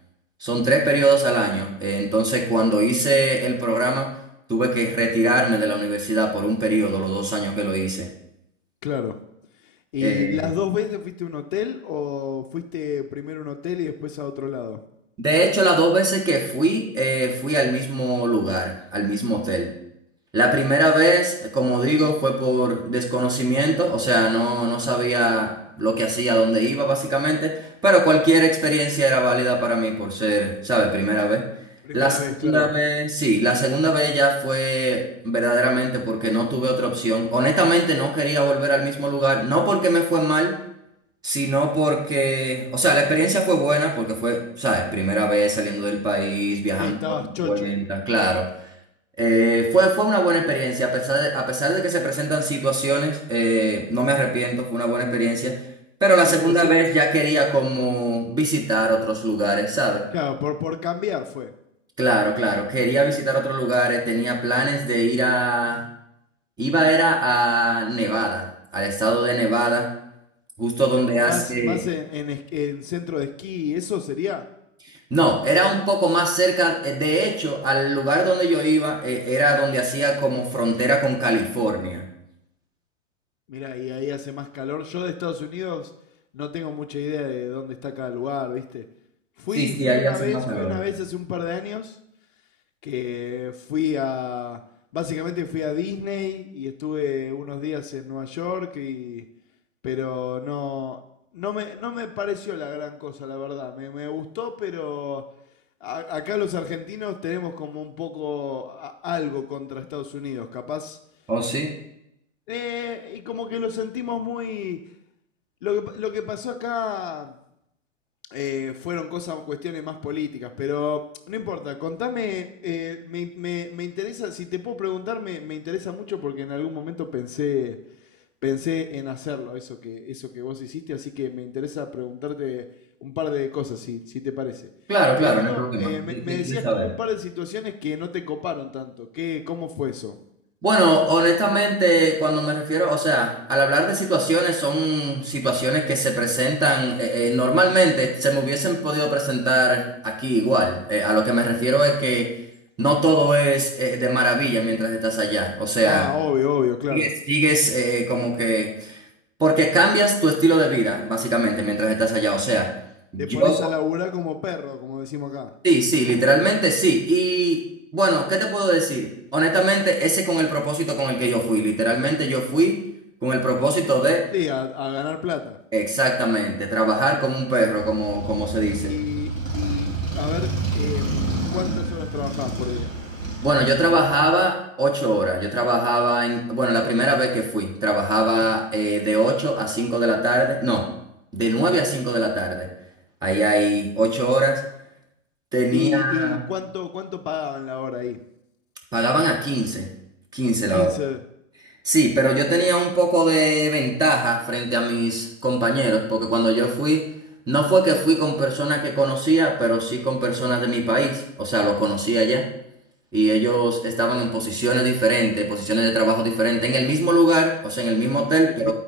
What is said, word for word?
Son tres periodos al año. Eh, entonces, cuando hice el programa, tuve que retirarme de la universidad por un periodo, los dos años que lo hice. Claro. ¿Y las Eh, dos veces fuiste a un hotel o fuiste primero a un hotel y después a otro lado? de hecho, las dos veces que fui, eh, fui al mismo lugar, al mismo hotel. La primera vez, como digo, fue por desconocimiento, o sea, no, no sabía lo que hacía, dónde iba básicamente, pero cualquier experiencia era válida para mí por ser, ¿sabes? Primera vez. La Primera vez, segunda claro. vez, sí, la segunda vez ya fue verdaderamente porque no tuve otra opción. Honestamente no quería volver al mismo lugar, no porque me fue mal, sino porque, o sea, la experiencia fue buena porque fue, ¿sabes? Primera vez saliendo del país, Sí, viajando por estabas mi chocho. cuenta, claro. Eh, fue, fue una buena experiencia, a pesar de, a pesar de que se presentan situaciones, eh, no me arrepiento, fue una buena experiencia, pero la segunda Decir, vez ya quería como visitar otros lugares, ¿sabes? claro, por, por cambiar fue. Claro, claro, quería visitar otros lugares, tenía planes de ir a... Iba era a Nevada, al estado de Nevada, justo donde Más, más hace... en, en, es- en centro de esquí, ¿eso sería? No, era un poco más cerca, eh, de hecho, al lugar donde yo iba, eh, era donde hacía como frontera con California. Mira, y ahí hace más calor. Yo de Estados Unidos no tengo mucha idea de dónde está cada lugar, ¿viste? Sí, Fui, sí, fui ahí una hace más vez, fui una calor. vez hace un par de años que fui a, básicamente fui a Disney y estuve unos días en Nueva York y, pero no, no me, no me pareció la gran cosa, la verdad. Me, me gustó, pero a- acá los argentinos tenemos como un poco a- algo contra Estados Unidos, capaz. ¿Oh, sí? Eh, y como que lo sentimos muy... Lo que, lo que pasó acá eh, fueron cosas, cuestiones más políticas, pero no importa, contame, eh, me, me- me interesa, si te puedo preguntar, me, me interesa mucho porque en algún momento pensé, pensé en hacerlo, eso que, eso que vos hiciste, así que me interesa preguntarte un par de cosas, si, si te parece. Claro, claro, no hay Primero, problema. eh, me, ¿Qué, me qué quieres decías como un saber? par de situaciones que no te coparon tanto, ¿qué, cómo fue eso? Bueno, honestamente, cuando me refiero, o sea, al hablar de situaciones, son situaciones que se presentan, eh, eh, normalmente se me hubiesen podido presentar aquí igual. Eh, a lo que me refiero es que no todo es eh, de maravilla mientras estás allá. O Ah, sea, obvio, obvio, claro. sigues, sigues eh, como que, porque cambias tu estilo de vida, básicamente, mientras estás allá. O sea, Te pones a yo... laburar como perro, como decimos acá. Sí, sí, literalmente sí. Y bueno, ¿qué te puedo decir? Honestamente, ese con el propósito con el que yo fui. Literalmente yo fui con el propósito Sí, de, a, a ganar plata. exactamente, trabajar como un perro, como, como se dice. Y, y a ver, em, ¿cuántas horas trabajabas por día? Bueno, yo trabajaba ocho horas. Yo trabajaba en, bueno, la primera vez que fui, trabajaba eh, de ocho a cinco de la tarde. No, de nueve a cinco de la tarde. Ahí hay ocho horas. ¿Y, y Tenía, cuánto, cuánto pagaban la hora ahí? pagaban a quince quince la hora. Quince. Sí, pero yo tenía un poco de ventaja frente a mis compañeros, porque cuando yo fui, no fue que fui con personas que conocía, pero sí con personas de mi país, o sea, los conocía ya, y ellos estaban en posiciones diferentes, posiciones de trabajo diferentes, en el mismo lugar, o sea, en el mismo hotel, pero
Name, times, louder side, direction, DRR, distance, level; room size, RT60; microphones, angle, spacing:
voice 1, 0.4-4.1 4.5-8.1 10.0-10.5 15.2-19.7 20.3-31.5 31.9-32.2 32.4-40.6 41.2-48.5 49.2-55.6 56.0-60.1 62.0-65.8 66.6-68.5 68.7-69.9 70.6-71.8 75.1-82.0 89.5-90.8 111.3-111.8 134.9-136.9 140.6-152.3 152.8-156.1 156.9-159.0 159.4-162.7 163.1-163.6 165.6-167.6 167.9-172.8 173.2-174.3 175.7-178.9 183.4-190.9 191.3-192.7 193.2-194.6 195.5-196.4 198.9-199.9 200.3-200.9 201.8-207.1 207.5-212.5 213.1-218.7, right 1 dB, 10° right, 3 dB, 1.1 m, -21 dB
voice 2, 8.8-9.2 9.9-14.8 31.8-32.7 46.8-47.7 56.2-56.7 60.1-61.5 71.1-74.4 83.5-85.9 86.3-88.8 89.4-92.0 92.8-94.6 94.9-99.2 99.8-101.0 101.3-105.2 105.8-111.0 112.5-114.8 115.6-117.4 118.3-127.8 128.4-132.6 133.0-134.7 135.2-140.2 155.9-157.1 163.2-165.5 174.3-175.6 178.7-182.9 188.4-188.5 195.7-198.2 200.7-201.2 218.4-218.7, left 9 dB, 40° left, 4 dB, 0.6 m, -29 dB
Motorcycle, 177.7-184.4, right 2 dB, 90° right, 2.8 m, -28 dB
11.5 x 4.5 x 4.0 m, 0.79 s
figure-of-eight pair, 110°, 39 cm